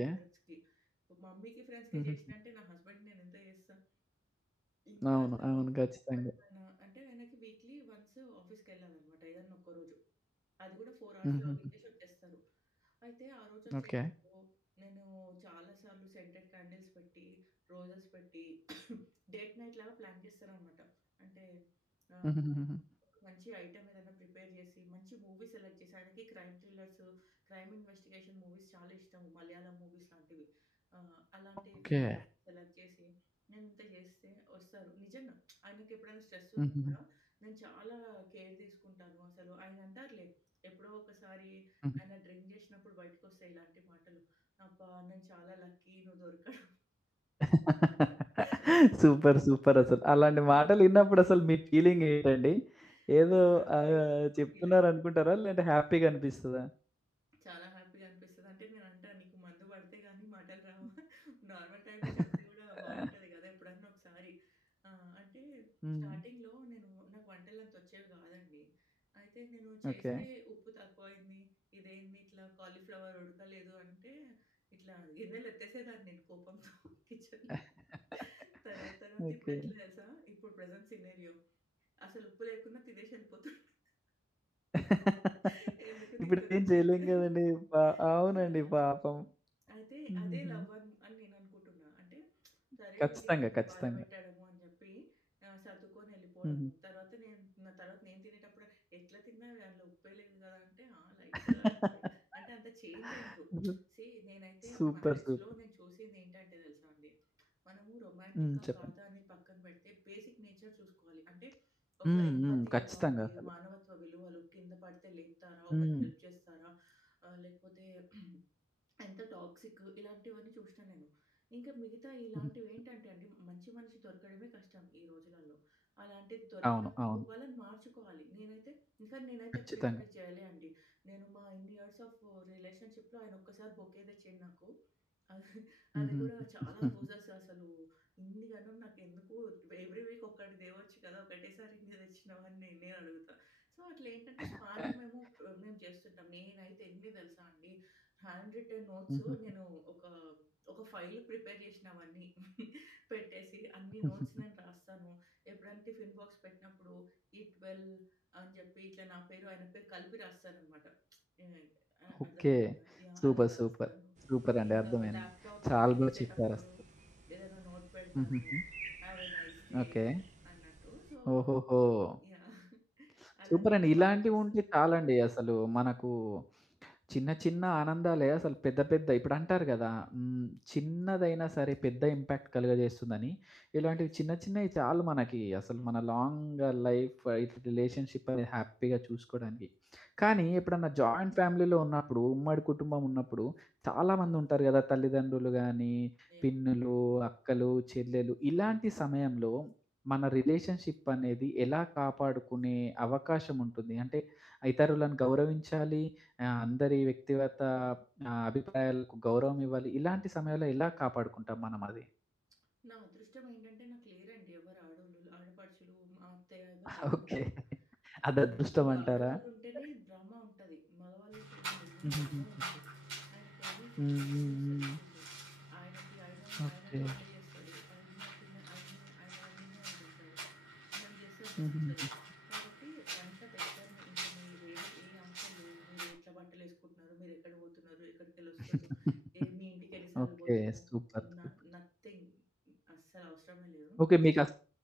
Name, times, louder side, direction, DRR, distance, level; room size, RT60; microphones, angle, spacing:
voice 1, 0.0-3.8 4.9-5.7 6.4-10.0 10.6-12.4 12.8-14.5 14.8-20.9 21.2-21.7 22.1-22.3 23.2-32.0 32.5-33.1 33.5-40.3 40.6-46.8 48.4-48.6 50.5-50.8 52.8-54.0 54.5-54.8 57.4-65.7 66.0-68.9 69.1-77.6 78.1-81.4 82.0-83.7 85.4-87.3 87.9-88.9 89.2-89.3 89.7-92.3 92.8-102.0 102.3-111.6 112.0-118.4 119.0-134.8 135.3-157.0 157.3-158.0 158.3-160.9 161.4-161.7 162.0-164.1 164.6-166.8 167.3-168.6 169.0-170.1 170.4-171.6 172.2-174.3 183.9-184.1 190.2-190.5 196.3-196.6 212.8-217.4 218.2-222.8 223.3-230.4 230.9-240.8 241.2-242.3 242.7-244.0, right 1 dB, 15° right, -2 dB, 3.6 m, -53 dB
voice 2, 5.0-6.3 11.2-11.6 13.7-14.1 22.2-22.8 31.8-32.2 36.6-37.0 41.8-41.9 47.4-56.7 62.0-62.2 62.8-63.1 65.8-66.2 69.8-70.3 77.5-77.6 78.8-78.9 79.2-79.6 84.7-85.3 86.2-89.3 90.1-90.6 93.0-94.0 96.4-96.7 101.3-101.9 102.3-102.4 103.0-103.8 104.8-105.4 108.4-108.7 112.0-113.5 115.7-116.1 126.6-127.2 129.8-130.0 136.0-136.3 136.8-136.9 144.4-144.5 144.8-144.9 149.1-149.4 162.4-163.9 164.3-165.2 165.6-166.1 166.4-166.6 168.2-168.6 169.7-170.2 171.3-172.2 173.2-176.4 176.8-199.7 200.1-212.0 216.9-217.5 218.0-219.4 222.0-222.4 224.0-225.0 226.6-227.2 231.6-231.9 238.6-238.7 240.2-241.0 244.0-244.5, equal, ahead, 10 dB, 0.3 m, -31 dB
sound 1, 164.2-171.2, right 3 dB, 35° right, 1.3 m, -50 dB
sound 2, 221.3-236.1, right 2 dB, 65° right, 6.5 m, -48 dB
8.8 x 7.0 x 5.4 m, 0.38 s
head